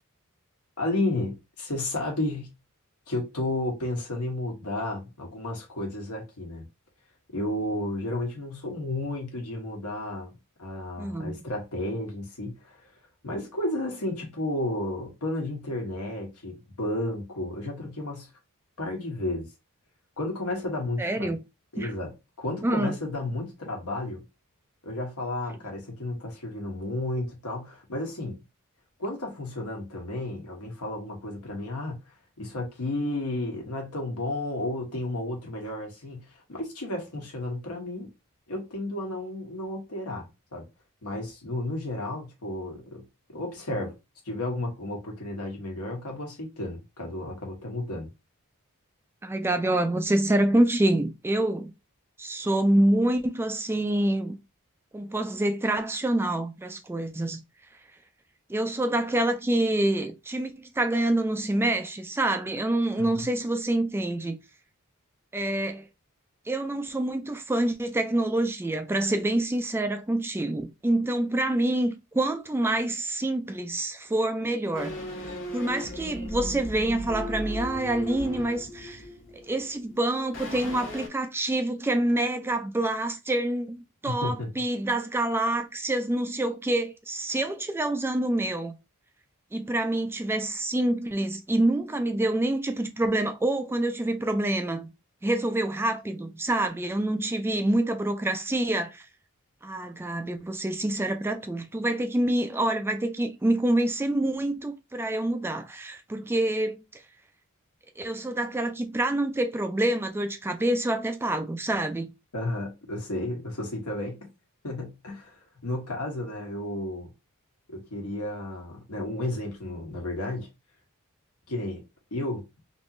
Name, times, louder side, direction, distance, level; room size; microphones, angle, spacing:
voice 1, 0.8-2.5 3.1-6.6 7.3-10.3 10.6-12.9 13.2-18.3 18.8-19.5 20.2-21.3 21.7-24.2 24.8-28.4 29.0-32.0 32.4-38.1 38.5-40.6 41.0-43.0 43.3-43.9 44.2-48.1 63.0-63.3 84.2-84.5 112.3-114.3 114.6-117.1 117.7-120.5 121.5-121.8 122.1-122.4, left 1 dB, 80° left, 1.3 m, -32 dB
voice 2, 11.0-11.3 21.0-21.4 21.8-21.9 22.6-22.9 49.2-51.7 52.2-54.4 54.9-57.4 58.5-64.4 65.3-65.8 66.5-75.0 75.3-79.0 79.3-88.8 89.5-94.9 95.2-99.1 99.6-106.8 108.0-112.1, right 1 dB, 10° right, 0.3 m, -27 dB
sound 1, 74.7-80.0 80.3-81.1, left 1 dB, 60° left, 1.1 m, -37 dB
3.6 x 2.9 x 2.5 m
head